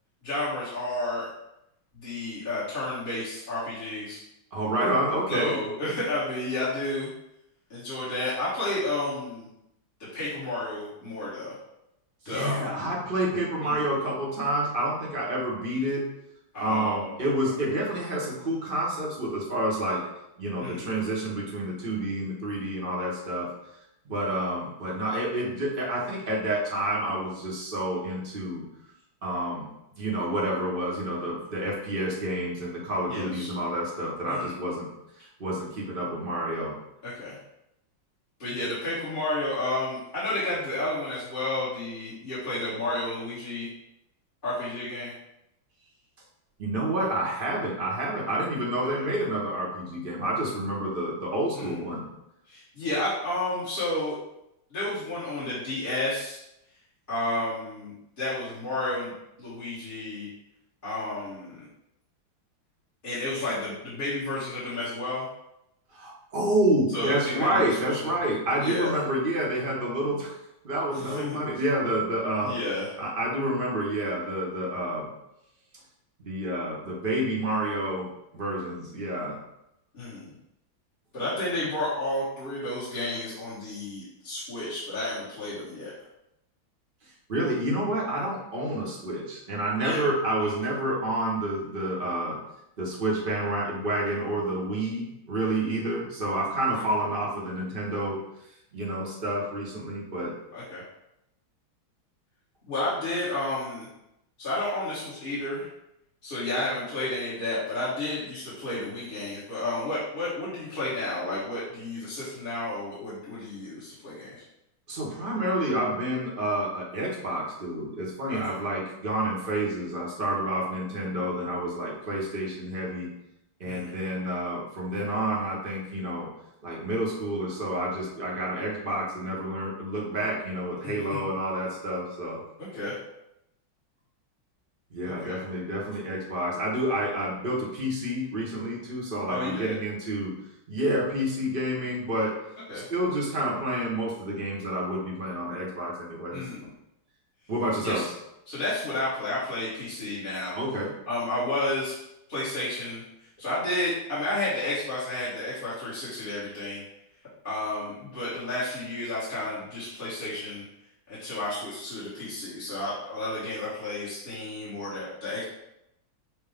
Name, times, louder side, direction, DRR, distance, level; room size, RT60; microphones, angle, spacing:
voice 1, 0.2-1.3 2.0-4.2 5.3-7.1 7.7-9.5 10.1-11.6 12.2-12.8 13.6-13.8 16.5-17.2 17.6-17.7 20.6-20.9 33.1-33.5 34.2-34.5 37.0-37.4 38.4-43.7 44.4-45.1 49.0-49.1 51.5-51.9 52.5-54.1 54.7-56.4 57.1-59.1 59.4-60.3 60.8-61.6 63.0-65.3 66.9-67.6 68.0-68.2 68.6-69.0 70.9-71.5 72.4-72.9 79.9-80.3 81.1-85.9 89.8-90.1 90.4-90.5 96.7-96.9 100.5-100.8 102.7-103.9 104.4-105.7 106.2-114.3 118.3-118.5 123.6-123.9 130.8-131.2 132.7-132.9 135.0-135.4 139.3-139.7 142.7-142.9 146.3-146.6 147.8-148.1 148.5-150.5 151.1-151.9 152.3-153.0 153.4-156.8 157.4-160.6 161.1-165.4, left 2 dB, 30° left, -11 dB, 1.2 m, -31 dB
voice 2, 4.5-5.6 12.2-16.0 16.6-20.0 20.4-23.5 24.0-28.6 29.2-29.7 30.0-34.9 35.4-36.7 46.6-52.1 65.9-70.3 70.6-72.6 73.0-75.1 76.2-78.1 78.3-79.4 87.3-92.4 92.8-98.2 98.7-100.3 114.9-123.1 123.6-126.3 126.6-132.4 134.9-140.3 140.7-142.4 142.9-146.7 147.5-148.0 150.6-150.9, right 1 dB, 40° right, -4 dB, 0.8 m, -29 dB
6.1 x 2.3 x 3.5 m, 0.83 s
omnidirectional pair, 2.2 m